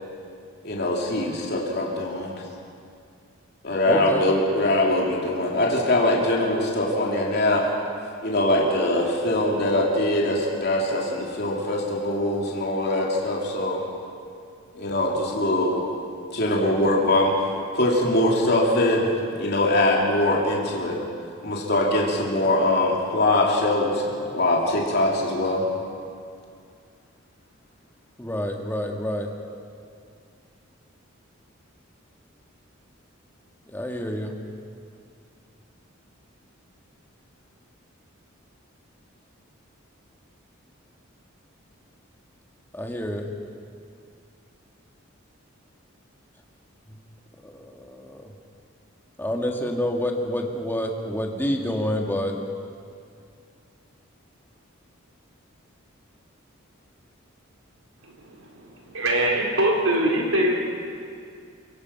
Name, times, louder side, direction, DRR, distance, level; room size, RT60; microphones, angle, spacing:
voice 1, 0.6-2.3 3.6-7.7 8.2-13.8 14.7-15.8 16.3-17.5 17.7-21.0 21.4-25.6, left 1 dB, 50° left, -2 dB, 3.1 m, -22 dB
voice 2, 3.9-4.3 28.2-29.3 33.7-34.4 42.7-43.3 46.9-47.0 47.4-48.3 49.2-52.4, left 1 dB, 10° left, 1 dB, 1.7 m, -28 dB
voice 3, 58.0-60.6, right 1 dB, 90° right, -1 dB, 4.5 m, -23 dB
28.5 x 17.0 x 5.9 m, 2.3 s
head